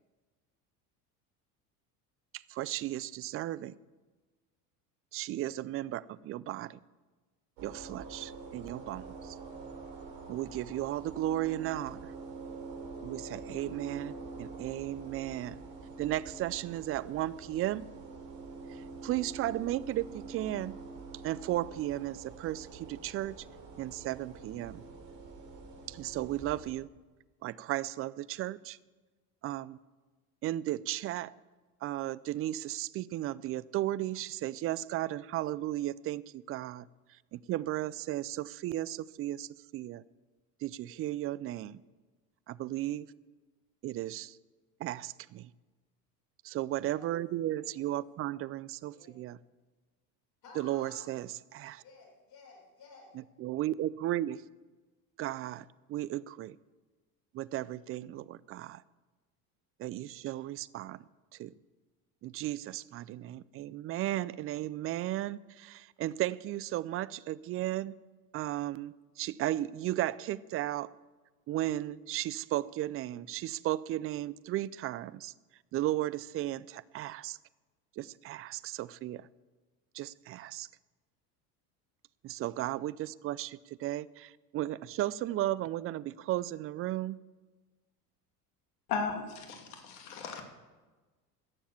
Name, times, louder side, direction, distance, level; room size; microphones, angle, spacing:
voice 1, 2.5-3.8 5.1-6.8 7.6-9.4 10.3-12.1 13.0-15.6 16.0-17.9 19.0-20.8 21.2-23.4 23.8-24.8 25.9-26.9 27.4-28.8 29.4-29.8 30.4-31.3 31.8-36.8 37.3-40.0 40.6-41.8 42.5-43.1 43.8-44.4 44.8-45.5 46.4-49.4 50.6-51.8 53.1-54.4 55.2-56.6 57.3-58.8 59.8-61.0 61.4-61.5 62.2-67.9 68.3-70.9 71.5-75.3 75.7-77.4 78.0-79.3 79.9-80.7 82.2-87.2, right 14 dB, 30° right, 0.4 m, -35 dB
sound 1, 7.6-26.7, right 4 dB, 65° right, 3.5 m, -46 dB
voice 2, 46.7-47.1 47.6-47.9 48.9-49.1 50.4-51.1 51.8-53.1, left 3 dB, 50° left, 5.5 m, -54 dB
voice 3, 88.9-90.4, left 5 dB, 75° left, 2.4 m, -36 dB
16.5 x 7.1 x 7.1 m
hypercardioid pair, 80°, 47 cm